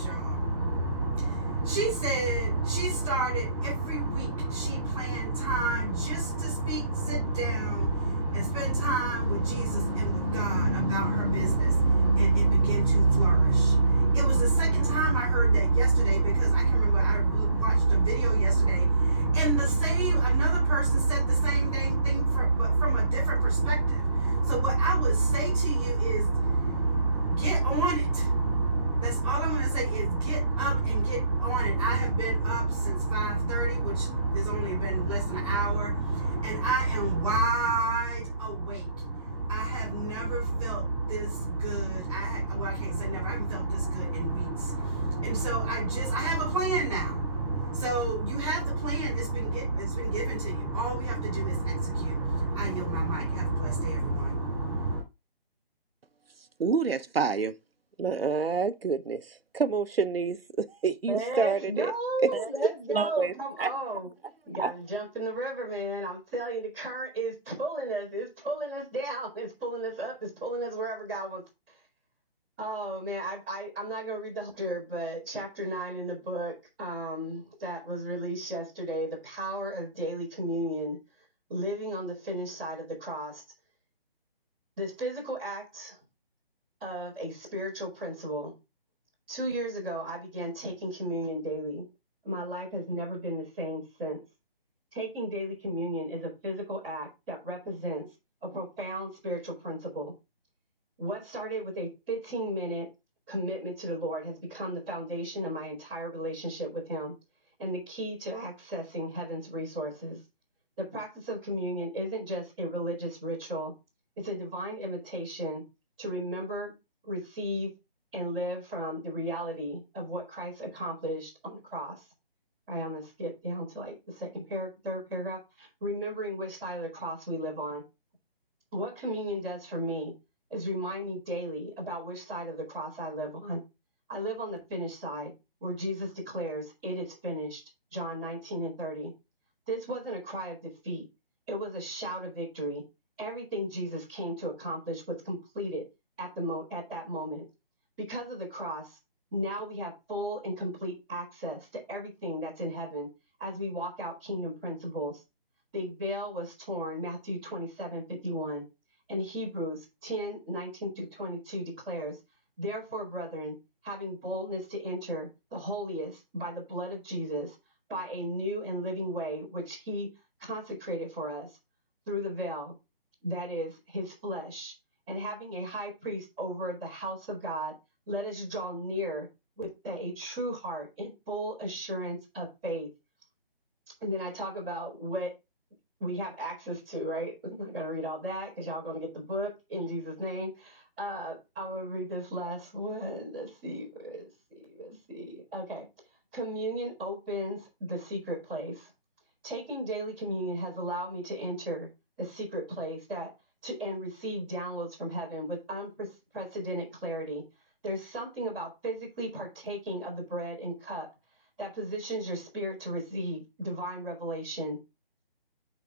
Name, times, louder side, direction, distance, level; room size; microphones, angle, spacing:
voice 1, 0.0-55.0, right 3 dB, 30° right, 4.5 m, -26 dB
voice 2, 56.6-57.5 58.0-61.9 62.3-63.3 63.6-63.7 64.6-64.7, right 5 dB, 75° right, 0.9 m, -28 dB
voice 3, 61.1-64.1 64.5-71.7 72.6-81.0 81.5-83.4 84.8-86.0 86.8-88.5 89.3-91.8 92.2-94.2 94.9-98.1 98.4-100.1 101.0-102.9 103.3-107.1 107.6-110.2 110.8-113.7 114.2-115.6 116.0-116.7 117.0-117.7 118.1-122.0 122.7-127.8 128.7-130.1 130.5-133.6 134.1-135.3 135.6-137.6 137.9-139.1 139.7-141.0 141.5-142.8 143.2-145.8 146.2-147.4 148.0-149.0 149.3-153.1 153.4-155.2 155.7-158.6 159.1-162.2 162.6-163.5 163.8-167.5 167.9-170.1 170.4-171.5 172.1-172.7 173.2-174.7 175.1-177.7 178.1-179.3 179.6-182.9 184.0-185.3 186.0-194.3 194.7-195.9 196.3-198.9 199.4-201.9 202.2-203.3 203.6-207.4 207.8-211.1 211.6-214.8, right 1 dB, 10° right, 2.7 m, -35 dB
9.4 x 4.1 x 3.6 m
hypercardioid pair, 175°, 30 cm